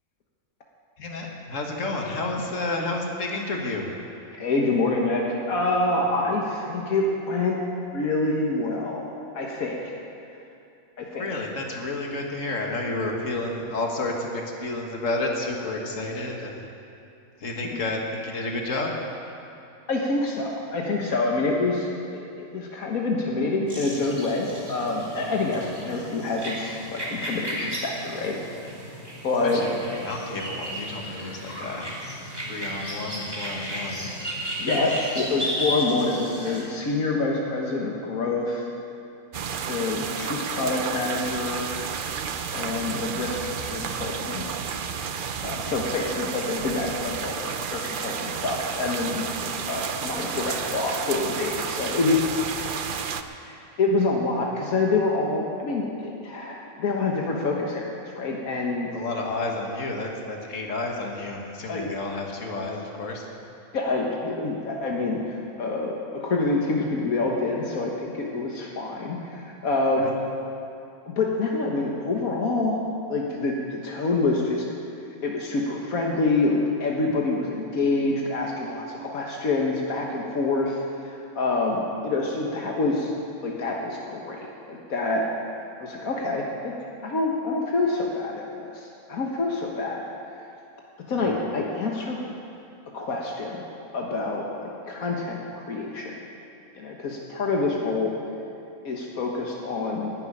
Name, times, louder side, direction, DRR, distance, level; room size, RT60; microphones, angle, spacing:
voice 1, 1.0-3.9 11.2-16.6 17.4-18.9 25.5-25.7 29.4-31.9 32.5-34.2 40.4-40.6 49.5-49.6 50.3-50.6 58.9-63.3 70.0-70.1 91.1-91.3, left 2 dB, 65° left, 0 dB, 2.0 m, -31 dB
voice 2, 4.4-7.6 7.9-9.0 9.3-9.9 11.0-11.3 19.9-28.4 29.2-29.6 34.6-38.7 39.7-41.7 42.5-44.5 45.4-49.2 49.7-52.2 52.5-52.9 53.4-58.9 61.7-61.9 63.7-70.1 71.1-72.8 73.1-74.6 75.2-83.1 83.4-85.2 85.8-86.7 87.0-90.0 91.1-92.2 92.9-93.6 93.9-96.2 96.7-98.1 98.9-100.1, left 3 dB, 85° left, -1 dB, 1.8 m, -27 dB
sound 1, 23.7-36.6, equal, 15° right, 2.9 m, -34 dB
sound 2, 39.3-53.2, right 6 dB, 50° right, 0.7 m, -31 dB
11.0 x 11.0 x 9.7 m, 2.6 s
omnidirectional pair, 1.5 m